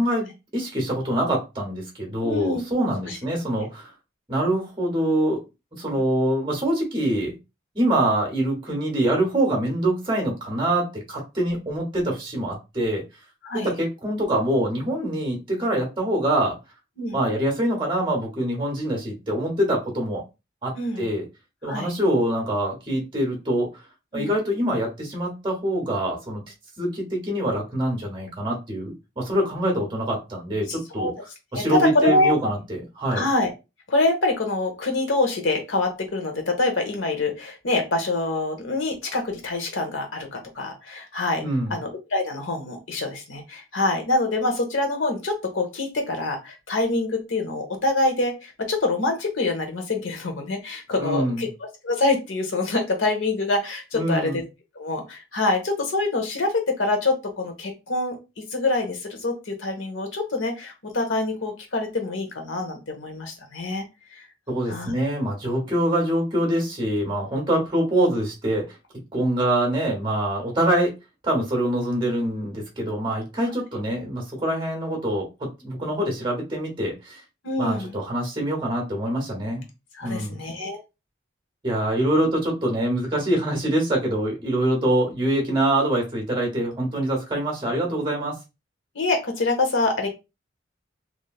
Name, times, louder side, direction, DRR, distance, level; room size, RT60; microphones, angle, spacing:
voice 1, 0.0-3.9 4.3-5.4 5.7-7.3 7.7-13.0 13.5-16.6 17.1-20.2 20.6-21.2 21.6-23.7 24.1-26.4 26.8-31.1 31.5-33.2 41.4-41.8 51.0-51.4 53.9-54.4 64.5-68.8 69.1-70.9 71.2-77.2 77.6-79.6 80.0-80.4 81.6-88.3, right 1 dB, 25° right, 1 dB, 1.2 m, -24 dB
voice 2, 2.2-2.6 3.1-3.2 13.4-13.7 17.0-17.2 20.8-21.0 21.6-21.9 24.1-24.3 30.7-31.1 31.5-32.3 33.1-33.5 33.9-41.4 41.7-54.4 54.8-58.2 58.5-63.8 64.1-64.3 64.7-64.9 77.4-77.9 79.9-80.8 88.9-90.1, left 2 dB, 85° left, 3 dB, 0.9 m, -25 dB
3.3 x 2.6 x 2.4 m, 0.25 s
head